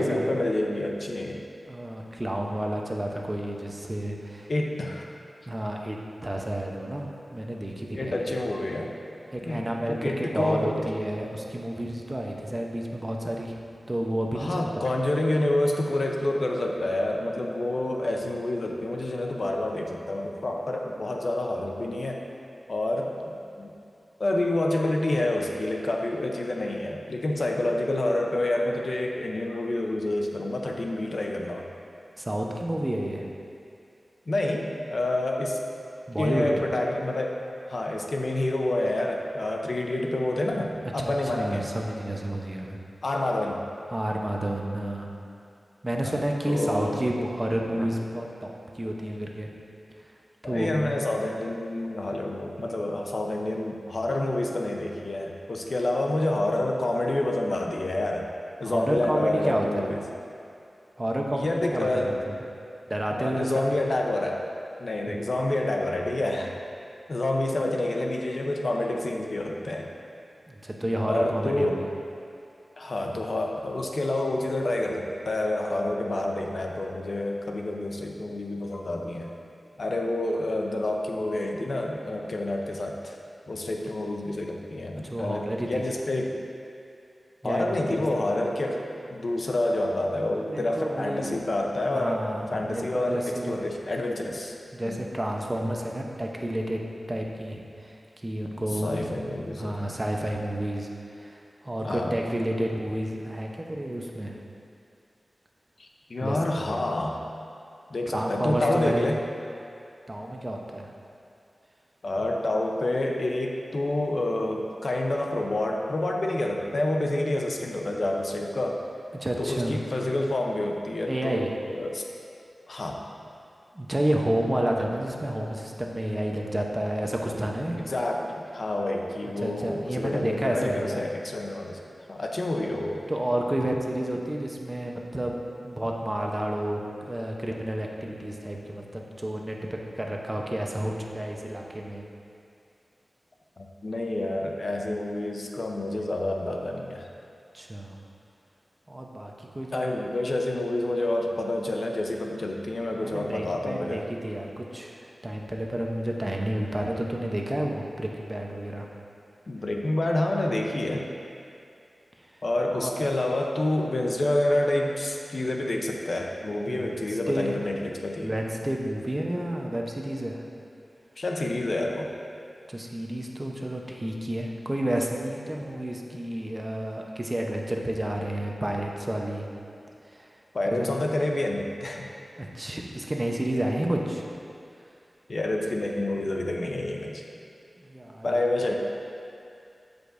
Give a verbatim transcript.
Example मिल जाएंगे अच्छे। Clown वाला चला था कोई जिससे इट, हाँ इट था शायद ना, मैंने देखी थी। इट अच्छी मूवी है। एक एनाबेल की डॉल होती है, उसकी मूवीज तो आई थी शायद बीच में बहुत सारी, तो वो अभी हाँ कॉन्जरिंग यूनिवर्स तो पूरा एक्सप्लोर कर सकता है यार, मतलब वो ऐसी मूवीज लगती है मुझे जिन्हें तो बार बार देख सकता है, प्रॉपर बहुत ज़्यादा हॉरर भी नहीं है और रिवॉचेबिलिटी है उसकी, लाइक काफ़ी चीज़ें नहीं है। लेकिन साइकोलॉजिकल हॉरर पे यार मैं तुझे एक इंडियन मूवी जरूर सजेस्ट करूँगा, थर्टीन बी ट्राई करना। साउथ की मूवी है ये? नहीं, आ, इस प्रोटैगनिस्ट मतलब हाँ इसके मेन हीरो वो है यार, थ्री इडियट पे वो थे ना, अपन नहीं मानेंगे, समझ समझ गया मैं, आर माधवन। आर माधवन, मैंने सुना है कि साउथ की हॉरर मूवीज बहुत टॉप की होती हैं करके, तो यार मैंने साउथ इंडियन हॉलीवुड मतलब साउथ इंडियन हॉरर मूवीज तो नहीं देखी है। उसके अलावा मुझे हॉरर कॉमेडी भी पसंद आती है यार। हॉरर कॉमेडी क्या होता है? हॉरर कॉमेडी क्या होता है? डराते हैं, ज़ॉम्बी अटैक हो रहा है, नहीं देख ज़ॉम्बी अटैक हो रहा है ठीक है, ज़ॉम्बी से बचने के लिए बीच बीच में कुछ कॉमेडिक सीन्स भी होते हैं। अच्छा तो ये हॉरर कॉमेडी होगी। हाँ तो हाँ उसके अलावा वो चीज़ें ट्राई कर सकता है, हॉरर के बाहर देखना है तो मुझे कभी कभी उस टाइप की मूवी भी पसंद आती हैं। अरे वो द रॉक की मूवी आई थी ना केविन हार्ट के साथ, उस टाइप की मूवीज भी सही लगती हैं। या जिसपे हॉरर नहीं थी वो, हॉरर के दूसरा जो आता है वो तेरा फैंटेसी का आता है, और फैंटेसी और एक्सप्लोरेशन एडवेंचरस, जैसे ट्रांसफॉर्मर्स है ना टेक रिलेटेड टाइप की, कि उनको हाँ साई-फाई मूवीज और कोई टेक रिलेटेड मूवीज है क्या तेरे उसमें यार? हाँ देख सकता है, देख ले टाउ में क्या होता है? टाउ पे एक तो काइंड ऑफ रोबोट रोबोट भी नहीं कह सकते हैं, वो बेसिकली असिस्टेंट होता है जावा टाइप का। अच्छा तो उसकी फिजिकल फॉर्म भी होती है एआई। हाँ अच्छा ये होम वाला था ना जिसमें होम सिस्टम में एआई लग जाता है, ऐसा कुछ था ना? एग्जैक्ट हाँ वही की। अच्छा अच्छा ये मैंने देखा है ऐसे, अच्छी मूवी है वो। तो और कोई वेब सीरीज होती है जिसमें मतलब बहुत मारधाड़ हो, क्रिमिनल एक्टिविटीज़ टाइप की, मतलब जो नेट पे कर रखा हो कि ऐसा हो चुका है इस इलाके में? नहीं यार ऐसे मूवीज का मुझे ज़्यादा अंदाजा नहीं है। अच्छा और बाकी कोई वैसे ऐसी मूवीज मुझे और पता चला है, जैसी पता चलती हैं मैं कुछ और बताता हूँ। देखी थी यार कुछ टाइम पहले, पर अब मुझे टाइम नहीं मिल पा रहा। तो तूने देखा है वो ब्रेकिंग बैड वगैरह? ब्रेकिंग बैड हाँ मैंने देखी है, और उसके अलावा तू वेंसडे वगैरह टाइप चीज़ें भी देख सकता है। वो भी वेब सीरीज है, पता नहीं नेटफ्लिक्स पे थी। वेंसडे मूवी है या वेब सीरीज़ है? शायद सीरीज़ है यार वो। तो सीरीज़ तो चलो ठीक ही है। कोई वैसे नहीं क्या मूवीज़ की किसी एडवेंचर पे जा रहे हैं, पायरेट्स वाली? Pirates of the Caribbean. अच्छा इसके नई सीरीज़ आई हैं कुछ? यार इसकी नई मूवीज़ अभी तक नहीं आई है कुछ, पर आई विश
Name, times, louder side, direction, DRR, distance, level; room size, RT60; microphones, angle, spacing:
voice 1, 0.0-1.4 4.5-5.1 7.9-8.9 9.4-10.9 14.3-22.2 22.7-23.7 24.2-31.7 34.3-35.6 36.2-37.4 37.7-41.7 43.0-43.6 46.0-47.0 50.4-58.3 58.6-60.0 61.3-62.1 63.1-64.4 64.8-66.5 67.1-69.9 71.1-71.7 72.8-79.3 79.8-83.2 83.5-86.4 87.4-94.5 94.8-95.0 98.8-99.9 101.8-102.2 105.8-107.2 107.9-109.2 112.0-118.8 119.4-122.0 122.7-123.0 127.8-131.8 132.1-133.0 143.6-147.1 149.7-154.0 159.5-161.0 162.4-168.3 171.2-172.1 180.5-182.1 185.3-187.2 188.2-188.8, left 1 dB, 60° left, 1 dB, 0.7 m, -28 dB
voice 2, 1.7-4.5 5.5-8.3 9.3-13.5 13.9-14.9 32.2-33.3 36.1-36.5 41.0-42.8 43.9-45.1 45.8-49.5 50.4-50.9 58.6-60.0 61.0-62.1 62.9-63.6 65.1-65.2 70.5-71.9 85.0-86.0 87.4-87.8 88.2-88.3 90.5-91.3 91.9-93.6 94.7-96.8 97.1-99.1 99.6-104.4 106.2-106.4 106.7-106.8 108.1-109.1 110.1-110.9 119.1-119.8 121.1-121.5 123.7-127.8 129.4-131.0 133.1-135.4 135.6-136.8 137.1-142.0 147.5-148.0 148.9-149.9 153.0-158.9 162.7-162.9 166.7-167.5 168.2-170.4 172.7-179.5 180.1-180.3 180.7-180.9 182.4-184.2 187.8-188.7, right 1 dB, 25° right, 0 dB, 0.8 m, -30 dB
13.0 x 5.2 x 2.6 m, 2.5 s
wide cardioid pair, 65°, 0 cm